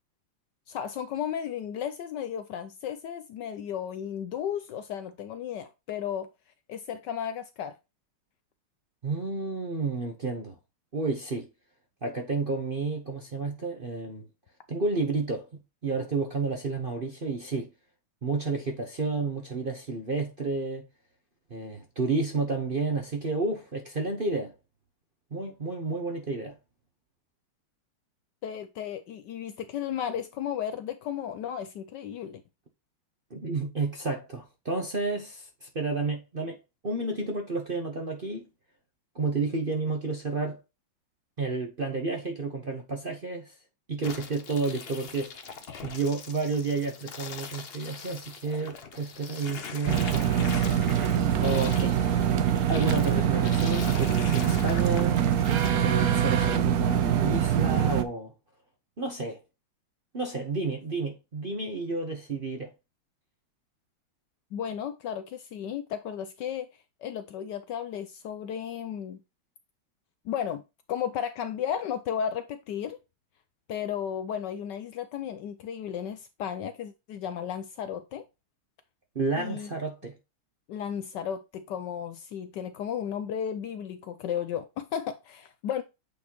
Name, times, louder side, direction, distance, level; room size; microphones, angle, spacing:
voice 1, 0.7-6.3 6.7-7.8 28.4-32.4 64.5-66.7 67.0-69.2 70.2-70.6 70.9-73.0 73.7-78.2 79.4-79.7 80.7-85.8, left 9 dB, 75° left, 1.1 m, -34 dB
voice 2, 9.0-10.5 10.9-11.5 12.0-14.2 14.7-15.5 15.8-17.7 18.2-20.8 21.5-24.5 25.3-26.6 33.3-36.6 36.8-38.5 39.1-40.6 41.4-43.5 43.9-45.3 45.8-50.6 51.4-52.0 52.7-55.2 55.8-58.3 59.0-59.4 60.1-62.7 79.1-80.1, right 3 dB, 40° right, 0.8 m, -31 dB
sound 1, 44.0-55.7, left 5 dB, 55° left, 0.6 m, -42 dB
sound 2, 49.9-58.0, right 9 dB, 65° right, 0.9 m, -24 dB
8.5 x 4.2 x 2.9 m
omnidirectional pair, 2.3 m